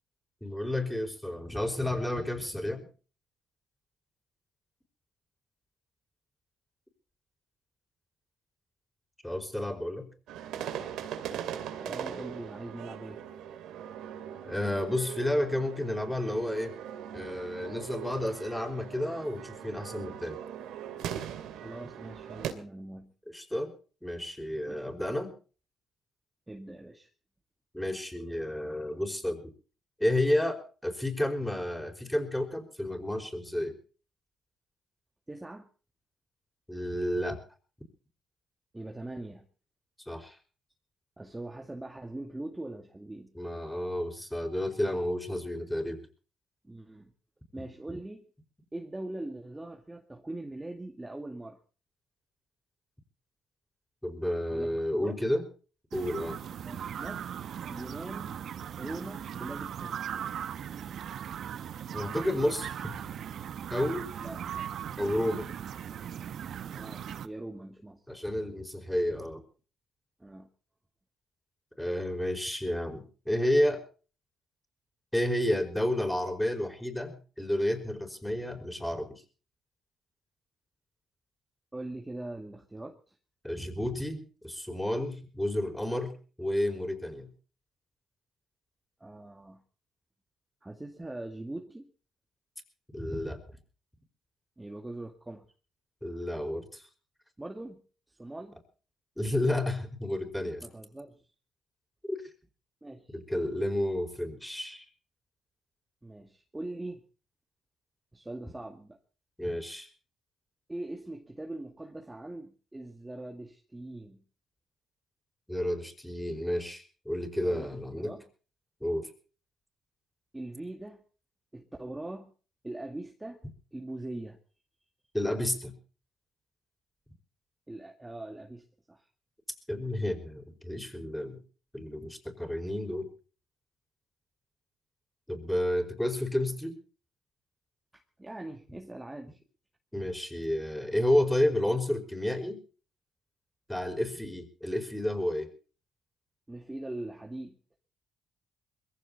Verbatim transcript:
بقول لك ايه يا اسطى، مش عاوز تلعب لعبه كده في السريع؟ مش عاوز تلعب بقول لك. اه قول لي عايز نلعب ايه؟ آه بص، في لعبه كده ممكن نلعبها اللي هو ايه. آه نسال بعض اسئله عامه كده ونشوف مين احسن من التاني. خلاص ماشي يلا بينا انا موافق. قشطه ماشي. آه قشطة. ابدا انا. ابدأ يا باشا. ماشي. آه بص طب، ايه هي في كم آه في كم كوكب في المجموعه الشمسيه؟ تسعة. لا. يبقى تمانية. صح. بس هو حسب بقى حاسبين بلوتو ولا مش حاسبين؟ ما اه بس دلوقتي لا، ما هوش حاسبينه تقريبا. مم. ماشي قول لي، ايه الدولة اللي ظهر فيها التقويم الميلادي لأول مرة؟ طب اقول لك آه قول اختيارات. كده. قول اه. ماشي، مصر، يونان، روما، بلاد الصين. اعتقد مصر، او لا. او روما. اه هي روما مش مصر. عشان المسيحية اه. اه. آه، ماشي يا عم. ايه هي ايه هي الدولة العربية الوحيدة اللي لغتها الرسمية مش عربي؟ قول لي كده الاختيارات. جيبوتي، الصومال، جزر القمر، وموريتانيا. اه حاسسها جيبوتي. لا. يبقى جزر القمر. لا برضه. برضو الصومال. لا، موريتانيا. ما تهزرش. ماشي. بيتكلموا فرنش. ماشي قول لي، السؤال ده صعب بقى. ماشي. ايه اسم الكتاب المقدس عند الزرادشتيين؟ زرادشتيين. ماشي قول لي اقول كده لك اللي عندك. الاختيارات. قول. الفيدا، التوراة، الافيستا، البوذية. الأبيستا. الأ... اه الافيستا صح. يا ابني هي ما تلاقيش في ال- في المستقرين دول. طب آه، انت كويس في الكيمستري؟ يعني اسأل عادي. ماشي. آه، ايه هو طيب العنصر الكيميائي بتاع الاف اي الاف اي ده هو ايه؟ اللي في ايد الحديد.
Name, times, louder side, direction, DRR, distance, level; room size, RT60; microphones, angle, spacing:
voice 1, 0.4-2.8 9.2-10.1 14.4-16.8 17.1-20.4 23.3-23.7 24.0-25.3 27.7-29.5 30.0-33.8 36.7-37.4 40.1-40.3 43.3-46.0 54.0-55.5 55.9-56.4 61.9-63.0 63.7-64.1 65.0-65.5 68.1-69.4 71.8-73.8 75.1-79.2 83.4-87.3 92.9-93.4 96.0-96.8 99.2-100.6 102.1-102.2 103.1-104.8 109.4-109.9 115.5-118.1 118.8-119.1 125.1-125.7 129.7-131.4 131.7-133.1 135.3-136.8 139.9-142.6 143.7-145.5, left 1 dB, 5° left, 6 dB, 5.0 m, -31 dB
sound 1, 10.3-22.5, right 10 dB, 85° right, 2.4 m, -40 dB
voice 2, 11.8-13.2 21.6-23.1 24.7-24.9 26.5-27.1 35.3-35.7 38.7-39.5 41.2-43.3 46.6-47.1 47.5-48.3 48.7-51.6 54.5-55.2 56.6-57.4 57.7-58.4 58.8-60.0 64.2-64.7 66.7-68.0 70.2-70.5 81.7-83.2 89.0-89.6 90.6-91.9 94.6-95.5 97.4-97.8 98.1-98.6 100.6-101.2 102.8-103.1 106.0-107.0 108.1-109.0 110.7-114.2 117.4-118.2 120.3-121.0 121.5-122.3 122.6-123.4 123.7-124.4 127.7-129.1 137.9-139.4 146.5-147.6, right 2 dB, 15° right, 3 dB, 2.1 m, -42 dB
sound 2, 55.9-67.3, right 9 dB, 65° right, 1.0 m, -38 dB
21.5 x 15.5 x 4.1 m, 0.39 s
cardioid pair, 90°, 0 cm